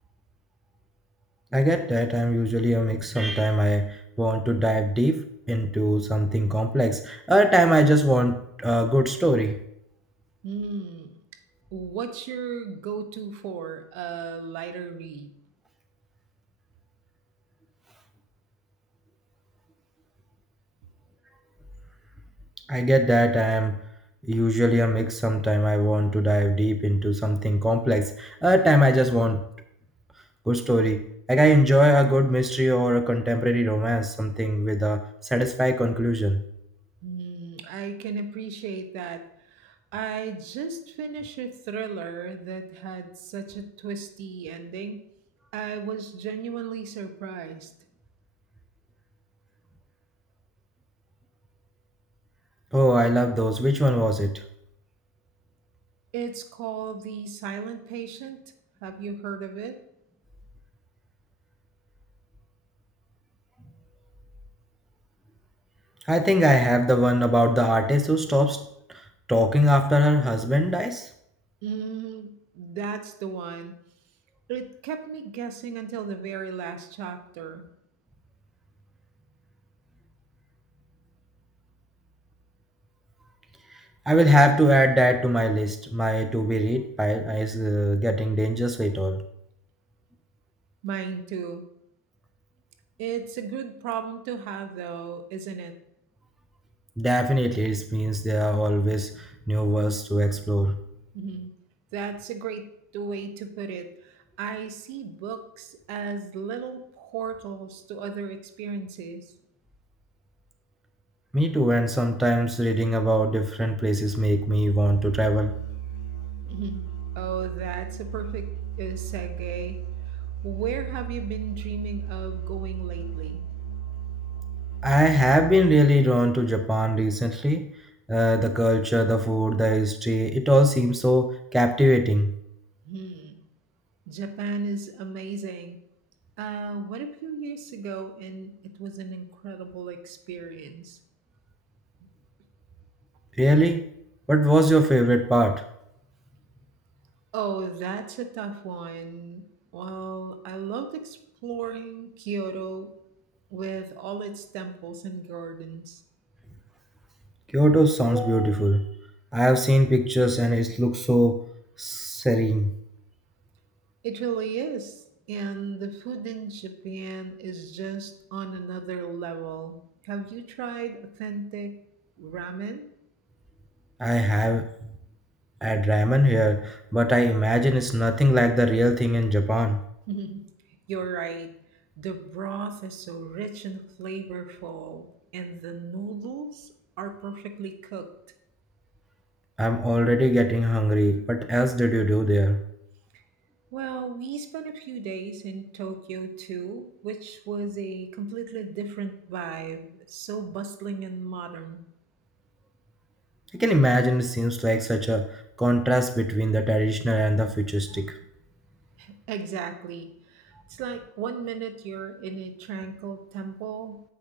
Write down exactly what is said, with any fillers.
I get that. I'm usually a mix. Sometime I want to dive deep into something complex. Other time I just want a good story. Hmm. What's your go-to for a lighter read? I get that. I am usually a mix. Sometime I want to dive deep into something complex. Other time I just want good story. Like I enjoy a good mystery or a contemporary romance, something with a satisfying conclusion. Hmm, I can appreciate that. I just finished a thriller that had such a twisty ending. I was genuinely surprised. Oh, I love those. Which one was it? It's called The Silent Patient. Have you heard of it? I think I have the one about the artist who stops talking after her husband dies. Mm, that's the one. It kept me guessing until the very last chapter. I will have to add that to my list. My to be read pile is uh, getting dangerously tall. Mine too. It's a good problem to have, though, isn't it? Definitely, it means there are always new worlds to explore. Mhm. That's a great way to put it. I see books as little portals to other experiences. Me too, and sometimes reading about different places make me want to travel. Mhm. Oh, that's a perfect uh, segue. Where have you been dreaming of going lately? I have been really drawn to Japan recently. Uh, the culture, the food, the history, it all seems so captivating. Hmm. Japan is amazing. Uh, went a few years ago and it was an incredible experience. Really? What was your favorite part? Oh, that's a tough one. Well, I loved exploring Kyoto with all its temples and gardens. Kyoto sounds beautiful. I have seen pictures and it looks so serene. It really is. And the food in Japan is just on another level. Have you tried authentic ramen? I have had ramen here, but I imagine it's nothing like the real thing in Japan. You're right. The broth is so rich and flavorful, and the noodles are perfectly cooked. I'm already getting hungry. What else did you do there? Well, we spent a few days in Tokyo too, which was a completely different vibe, so bustling and modern. I can imagine it seems like such a contrast between the traditional and the futuristic. Exactly. It's like one minute you're in a tranquil temple,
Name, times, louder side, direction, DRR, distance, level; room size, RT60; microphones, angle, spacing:
voice 1, 1.5-9.6 22.7-23.8 24.2-29.4 30.5-31.0 31.3-36.4 52.7-54.4 66.0-71.1 83.7-83.8 84.1-89.2 97.0-100.8 111.3-115.5 124.8-127.7 128.1-132.3 143.4-143.9 144.3-145.6 157.5-158.8 159.3-161.4 161.8-162.7 174.0-174.7 175.6-179.8 189.6-192.6 203.5-208.2, equal, ahead, 7 dB, 0.4 m, -22 dB
voice 2, 10.4-11.2 11.7-15.3 37.0-45.0 45.5-47.7 56.1-58.4 58.8-59.8 71.6-73.7 74.5-77.7 90.8-91.6 93.0-95.7 101.1-101.5 101.9-109.3 116.5-116.9 117.2-119.8 120.1-123.4 132.8-133.4 134.1-135.8 136.4-141.0 147.3-149.5 149.7-152.9 153.5-156.0 164.0-169.8 170.0-171.8 172.2-172.9 180.1-180.5 180.9-181.5 182.0-186.7 187.0-188.1 193.1-193.2 193.7-201.8 209.0-214.0, right 6 dB, 50° right, 9 dB, 0.9 m, -35 dB
Musical instrument, 114.0-126.0, right 10 dB, 50° left, 2.2 m, -34 dB
7.6 x 5.8 x 3.8 m, 0.77 s
hypercardioid pair, 125°, 10 cm